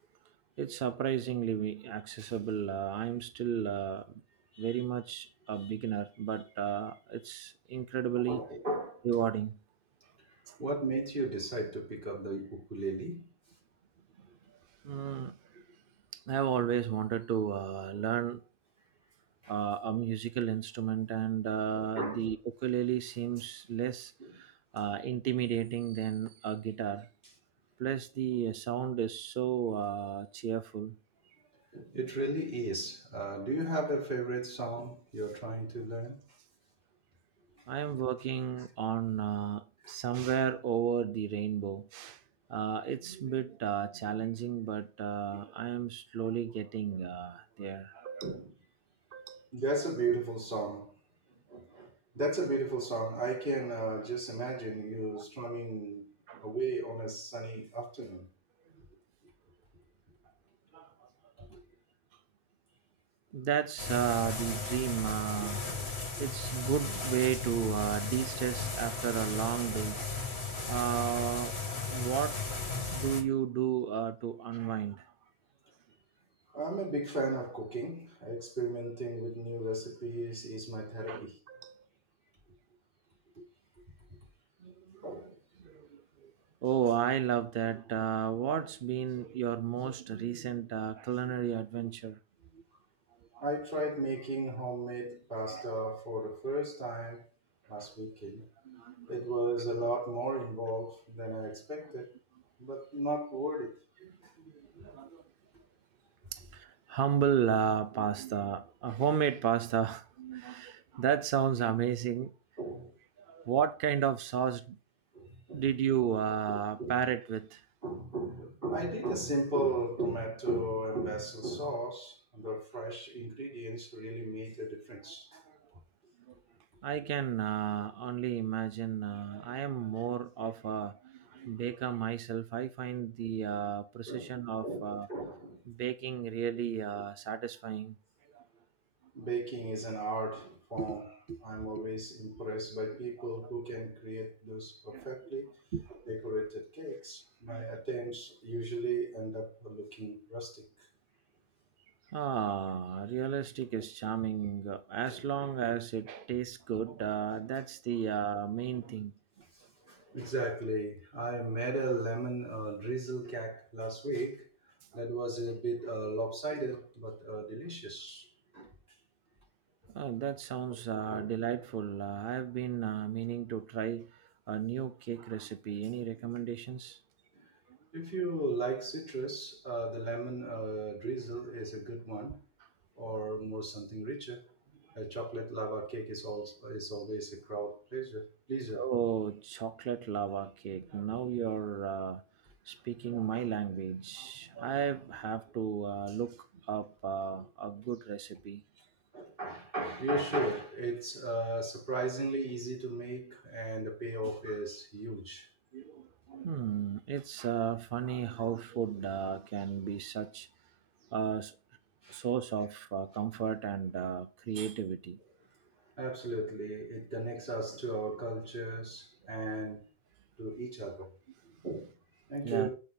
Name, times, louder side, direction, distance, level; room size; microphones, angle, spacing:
voice 1, 0.6-4.1 4.6-8.4 9.0-9.6 10.5-10.6 14.8-15.6 16.1-18.4 19.5-22.4 22.6-27.1 27.8-31.0 37.7-42.2 42.5-48.4 49.1-49.5 55.1-55.2 56.3-56.5 60.7-61.1 61.4-61.5 63.3-70.1 70.7-71.6 71.9-72.4 72.9-75.1 81.1-81.9 84.6-85.3 85.6-86.3 86.6-92.2 93.3-93.4 95.5-96.0 97.8-97.9 98.7-99.1 104.4-105.2 106.3-112.3 113.2-114.8 115.5-117.7 122.4-122.5 125.3-125.6 126.8-135.1 135.7-138.0 138.3-138.4 140.8-141.0 141.3-141.4 144.9-145.1 145.7-146.0 147.5-147.7 152.1-159.1 164.9-165.0 169.9-177.0 188.8-192.2 192.7-198.6 204.2-204.3 205.7-210.5 211.1-211.6 212.1-215.2 222.4-222.7, right 9 dB, 55° right, 0.6 m, -33 dB
voice 2, 8.1-9.0 10.6-13.3 19.4-19.5 21.8-22.3 24.2-24.4 24.7-25.0 31.7-36.2 37.6-37.7 39.8-40.0 48.2-48.5 49.5-50.9 51.5-56.0 56.4-58.3 61.5-61.6 70.3-70.4 76.5-81.4 83.4-83.5 85.0-85.4 87.6-87.7 93.4-97.3 97.7-98.5 99.1-102.1 102.6-103.8 104.2-104.3 106.9-107.0 112.6-112.9 115.1-115.6 116.5-117.1 117.8-125.4 131.4-131.5 134.1-134.4 134.6-135.6 136.9-137.0 139.1-141.1 141.4-145.5 145.9-150.7 153.7-153.8 155.1-155.5 157.4-157.5 159.5-164.5 164.9-168.7 170.7-170.8 171.1-171.3 177.3-177.5 177.9-182.4 183.0-184.5 184.9-188.8 199.1-205.5 206.3-206.4 208.4-208.6 212.0-212.3 216.0-219.9 220.4-221.1 221.6-221.9 222.3-222.8, right 2 dB, 40° right, 3.7 m, -36 dB
sound 1, 63.8-73.2, left 3 dB, 50° left, 2.4 m, -36 dB
8.3 x 6.4 x 5.3 m
omnidirectional pair, 1.4 m